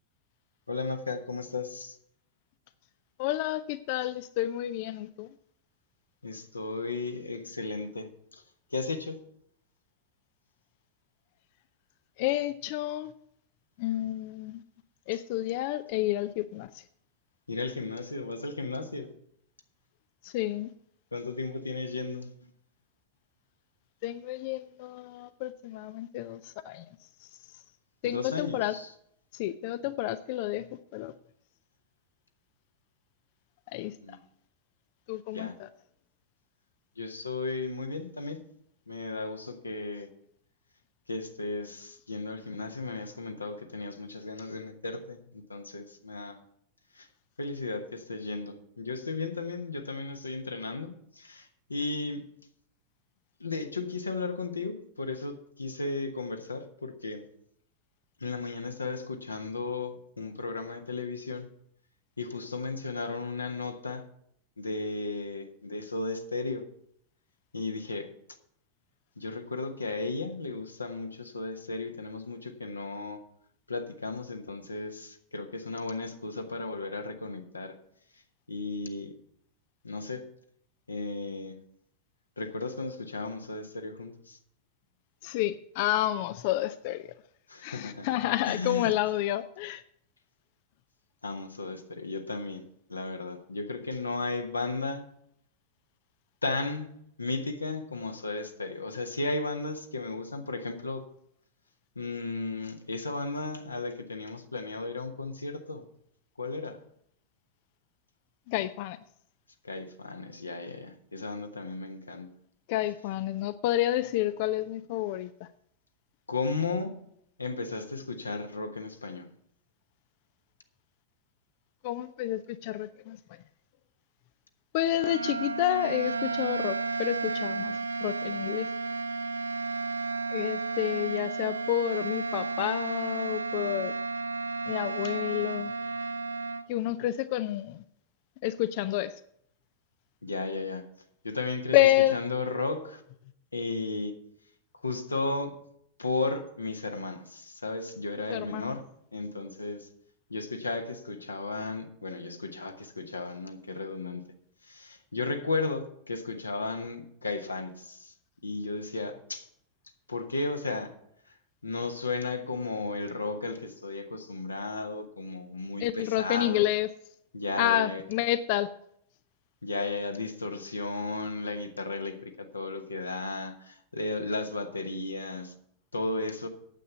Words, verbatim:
Hola Nadja, ¿cómo estás? Hola, ¿qué tal? Estoy muy bien, ¿y tú? Estoy excelente. ¿Qué has hecho? He hecho mm, estudiar e ir al gimnasio. Ir al gimnasio, ¿vas al gimnasio? Sí, ¿Cuánto tiempo tienes yendo? tengo yendo aproximadamente dos años. Tengo ¿Dos temporadas, años? sí, tengo temporadas que lo dejo, pero pues ahí está. ¿Tú cómo Ya. estás? Yo estoy muy bien también. Me da gusto que, que estés yendo al gimnasio. Me habías comentado que tenías muchas ganas de meterte, entonces me da felicidad que estés yendo. Yo estoy bien también, yo también estoy entrenando. Y de hecho quise hablar contigo, por eso quise conversar, porque en la mañana estaba escuchando un programa de televisión y justo mencionaron una nota de, de Soda Stereo. Y dije, yo recuerdo que a ella le gusta mucho Soda Stereo y tenemos mucho que no platicamos, entonces creo que es una buena excusa para volver a reconectar. Y no sé, eh, ¿recuerdas cuando escuchábamos Soda Stereo juntos? Sí, amo Soda Stereo. Como el audio. Amo Soda Stereo, yo también, la verdad. Yo creo que no hay banda tan mítica como Soda Stereo. O sea, sí hay bandas que me gustan, por ejemplo, mm, esa banda a la que teníamos planeado ir a un concierto. ¿Cuál era? Caifanes. Skyfanes, ya, ya, ya. Esa banda también me encanta. Caifanes, no podría decir cuál es mi favorita. ¿Cómo empezaste a escuchar rock en español? ¿Cómo empecé a escuchar rock en España? Pues desde chiquita he escuchado rock, pero escuchaba más rock en inglés. Este, ya sea por mi papá o por mi abuelo, que uno crece con escuchando eso. Ya, ya, ya. Yo también crecí Pero, escuchando rock y justo por mis hermanos, ¿sabes? Yo era el hermano, menor, entonces yo escuchaba que escuchaban, bueno, yo escuchaba que escuchaban, ¿no? Qué redundante. Yo recuerdo que escuchaban Caifanes y yo decía, ¿por qué? O sea, no suena como el rock al que estoy acostumbrado, como muy el rock en pesado. inglés, Ya, ya, ah, ya. metal, Ya, ya, distorsión, la guitarra eléctrica, todo lo que da, le- las baterías, todo eso.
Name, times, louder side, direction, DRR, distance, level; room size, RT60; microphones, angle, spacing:
voice 1, 0.7-2.0 6.2-8.4 8.7-9.2 17.5-19.1 21.1-22.3 28.0-28.9 34.0-34.2 35.3-35.5 37.0-38.4 38.9-40.1 41.1-46.4 46.9-47.1 47.4-52.3 53.4-57.3 58.2-61.5 62.2-64.1 64.6-66.6 67.5-68.1 69.2-73.2 73.7-77.8 78.5-79.1 79.8-80.3 80.9-81.6 82.4-84.4 87.5-88.1 88.5-88.9 91.2-92.6 92.9-95.0 96.4-96.9 97.2-101.0 101.9-105.8 106.4-106.8 109.6-112.3 116.3-117.0 117.4-119.3 140.2-140.8 141.2-141.8 142.1-143.0 143.5-144.2 144.8-145.7 146.0-148.8 149.1-149.9 150.3-154.2 154.6-158.1 158.4-159.5 160.1-160.9 161.6-166.6 167.3-168.0 169.6-175.5 175.9-176.5, left 3 dB, 80° left, 6 dB, 1.2 m, -34 dB
voice 2, 3.2-5.3 12.2-13.1 13.8-14.6 15.1-16.8 20.2-20.7 24.0-26.8 27.2-27.3 28.0-28.7 29.3-30.7 30.9-31.1 33.7-34.2 35.1-35.7 85.2-87.1 87.6-89.8 108.5-109.0 112.7-115.5 121.8-123.4 124.7-128.7 130.3-133.9 134.7-135.7 136.7-137.8 138.4-139.1 141.7-142.2 148.3-148.8 165.8-166.9 167.6-168.7, left 14 dB, 50° left, 14 dB, 0.4 m, -29 dB
sound 1, 124.8-136.7, right 3 dB, 75° right, 0.3 m, -33 dB
9.1 x 8.0 x 6.9 m, 0.70 s
figure-of-eight pair, 90°, 0 cm